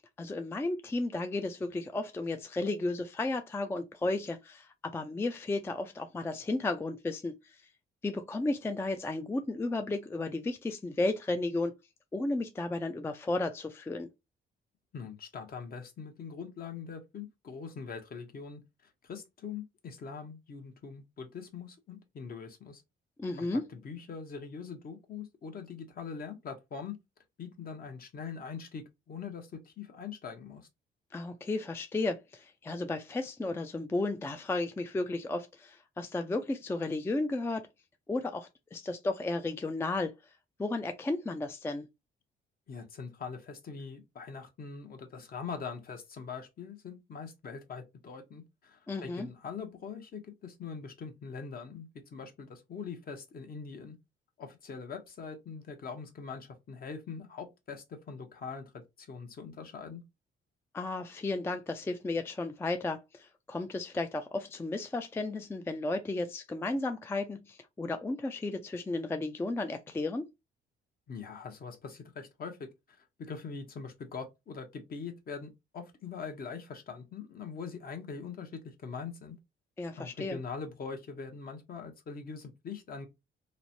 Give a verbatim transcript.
Also in meinem Team, da geht es wirklich oft um jetzt religiöse Feiertage und Bräuche, aber mir fehlt da oft auch mal das Hintergrundwissen. Wie bekomme ich denn da jetzt einen guten Überblick über die wichtigsten Weltreligionen, ohne mich dabei dann überfordert zu fühlen? Nun starte am besten mit den Grundlagen der fünf großen Weltreligionen: Christentum, Islam, Judentum, Buddhismus und Hinduismus. Mhm. Kompakte Bücher, seriöse Dokus oder digitale Lernplattformen bieten dann einen schnellen Einstieg, ohne dass du tief einsteigen musst. Ah, okay, verstehe. Ja, also bei Festen oder Symbolen, da frage ich mich wirklich oft, was da wirklich zur Religion gehört oder auch ist das doch eher regional? Woran erkennt man das denn? Ja, zentrale Feste wie Weihnachten oder das Ramadanfest zum Beispiel sind meist weltweit bedeutend. Mhm. Regionale Bräuche gibt es nur in bestimmten Ländern, wie zum Beispiel das Holi-Fest in Indien. Offizielle Webseiten der Glaubensgemeinschaften helfen, Hauptfeste von lokalen Traditionen zu unterscheiden. Ah, vielen Dank, das hilft mir jetzt schon weiter. Kommt es vielleicht auch oft zu Missverständnissen, wenn Leute jetzt Gemeinsamkeiten oder Unterschiede zwischen den Religionen dann erklären? Ja, sowas passiert recht häufig. Begriffe wie zum Beispiel Gott oder Gebet werden oft überall gleich verstanden, obwohl sie eigentlich unterschiedlich gemeint sind. Ja, Auch verstehe. regionale Bräuche werden manchmal als religiöse Pflicht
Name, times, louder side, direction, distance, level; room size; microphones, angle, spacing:
voice 1, 0.2-7.6 8.0-11.7 12.1-14.1 23.2-23.7 31.1-37.7 38.1-40.1 40.6-41.9 48.9-49.3 60.7-70.3 79.8-80.4, left 2 dB, 10° left, 0.3 m, -33 dB
voice 2, 14.9-18.6 19.0-22.8 23.4-27.0 27.4-30.7 42.7-54.0 54.4-60.0 71.1-72.6 72.9-79.4 79.9-83.1, left 5 dB, 50° left, 0.8 m, -42 dB
3.1 x 2.1 x 2.6 m
cardioid pair, 90°, 20 cm